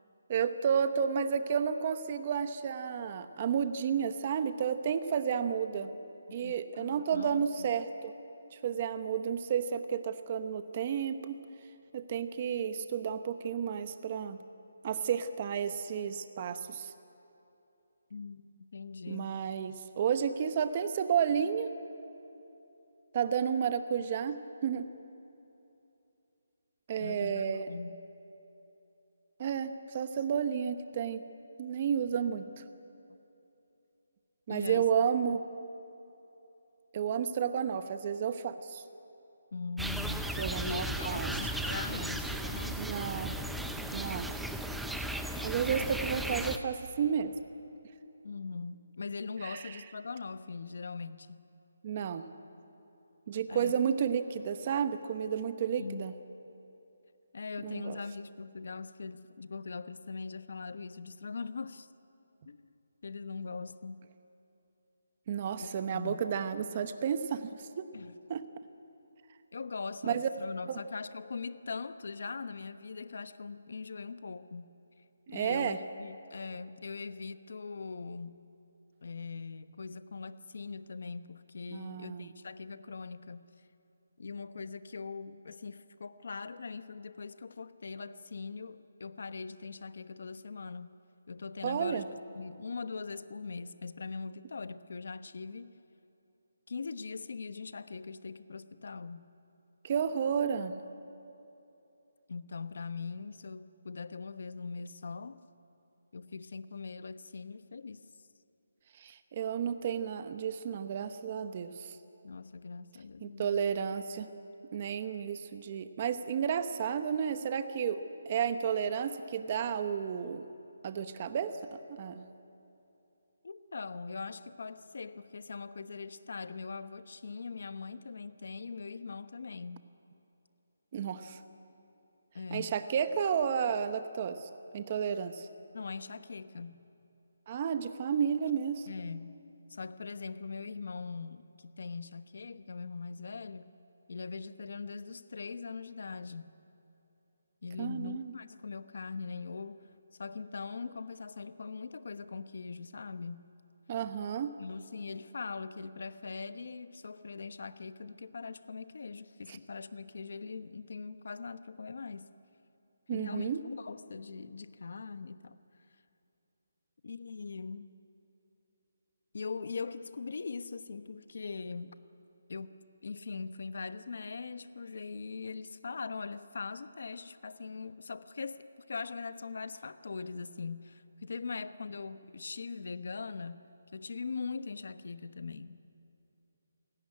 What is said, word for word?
Eu tô, tô, mas aqui eu não consigo achar a mudinha, sabe? Então eu tenho que fazer a muda. E eu não tô dando Ah, certo de fazer a muda. Não sei se é porque tá ficando no tempo. Eu tenho que estudar um pouquinho mais para acertar esses passos. entendi. Mas hoje aqui só tem cebolinha, tá dando um maracujá. Ah, legal. É, é, só cebolinha que tem. Nem usa muito. E Mas aí, eu amo, eu amo estrogonofe, às vezes eu faço. hum, Estrogonofe com alho. Nossa. Mas às vezes que eu tô com vontade, eu faço assim mesmo. uhum. Mas ele não gosta de estrogonofe, geralmente. Não. De coisa É, muito líquida, sabe? Comida muito líquida. sim. É, eu Não tenho uns amigos de gosto. Portugal que eles, de Portugal que eles também já falaram isso de estrogonofe. Eles não gostam. Nossa, minha boca dá água só de pensar. Eu gosto Mas desse eu. estrogonofe, só que eu acho que eu comi tanto já na minha vida que eu acho que eu enjoei um pouco. E eu, É. é, eu evito é, coisa com laticínio também, porque eu tenho Ah, enxaqueca crônica. E uma coisa que eu, assim, ficou claro pra mim foi que depois que eu cortei laticínio, eu parei de ter enxaqueca toda semana. Eu tô tendo agora, olha, tipo assim, uma, duas vezes por mês. Mas pra mim é uma vitória, porque eu já tive quinze dias seguidos de enxaqueca de ter que ir pro hospital. que horror, Ana. Então, pra mim, se eu puder ter uma vez no mês só, eu fico sem comer laticínio feliz. Eu não tenho nada disso, não, graças a Deus. Nossa, graças a Deus também. Intolerância, nem isso de. Mas engraçado, né? Será que é a intolerância que dá o... a dor de cabeça? Ah, Então, eu acho que pode ser, porque se é uma coisa hereditária, o meu avô tinha, minha mãe também tem, e o meu irmão também. nossa. A É. enxaqueca ou a lactose? A intolerância? Não, é enxaqueca. Ah, de família mesmo. É. Só que, por exemplo, o meu irmão que tem enxaqueca, que é o meu irmão mais velho, ele é vegetariano desde os três anos de idade. Ele nunca Caramba. mais comeu carne nem ovo. Só que então, em compensação, ele come muita coisa com queijo, sabe? Aham. Então, assim, ele fala que ele prefere sofrer da enxaqueca do que parar de comer queijo, porque se ele parar de comer queijo, ele não tem quase nada para comer mais. Ele realmente não Uhum. gosta de, de carne e tal. E, e eu, e eu que descobri isso, assim, porque eu, enfim, fui em vários médicos e aí eles falaram, olha, faz o teste, fica assim, só porque, porque eu acho, na verdade, são vários fatores, assim. Porque teve uma época quando eu estive vegana, que eu tive muita enxaqueca também.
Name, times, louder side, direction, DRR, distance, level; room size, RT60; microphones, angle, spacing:
voice 1, 0.3-5.9 6.3-8.1 8.5-11.4 11.9-14.4 14.8-16.9 19.1-21.7 23.1-24.9 26.9-27.7 29.4-31.2 31.6-32.6 34.5-35.4 36.9-38.8 40.4-41.3 42.0-42.1 42.8-43.3 43.9-44.3 45.4-47.4 49.4-49.6 51.8-52.3 53.3-56.1 57.6-58.0 65.3-67.9 68.3-68.5 70.0-70.3 70.7-70.8 75.3-75.8 81.7-82.3 91.6-92.1 99.8-100.8 109.0-112.0 113.2-114.3 114.7-118.0 118.3-120.5 120.8-122.2 130.9-131.4 132.5-135.5 137.5-138.9 147.8-148.3 153.9-154.5 159.5-159.6 163.1-163.6, right 7 dB, 30° right, 10 dB, 0.9 m, -32 dB
voice 2, 6.3-7.7 18.1-19.3 27.0-28.0 34.5-34.9 39.5-42.9 48.2-51.4 53.5-53.8 55.8-56.1 57.3-61.9 62.4-62.7 63.0-64.0 65.5-66.2 67.9-68.2 69.5-74.7 75.3-78.4 79.0-83.4 84.2-90.9 91.3-95.8 96.7-99.3 102.3-105.4 106.1-108.0 112.2-113.6 123.4-129.9 132.3-132.8 135.7-136.8 138.9-139.4 139.7-143.7 144.1-146.6 147.6-149.9 150.2-153.5 154.6-162.3 163.1-165.6 167.0-167.9 169.3-172.0 172.5-172.7 173.0-185.8, left 4 dB, 60° left, 12 dB, 1.1 m, -41 dB
sound 1, 39.8-46.6, right 1 dB, ahead, 0.6 m, -36 dB
27.5 x 18.0 x 9.9 m, 2.9 s
hypercardioid pair, 175°, 0 cm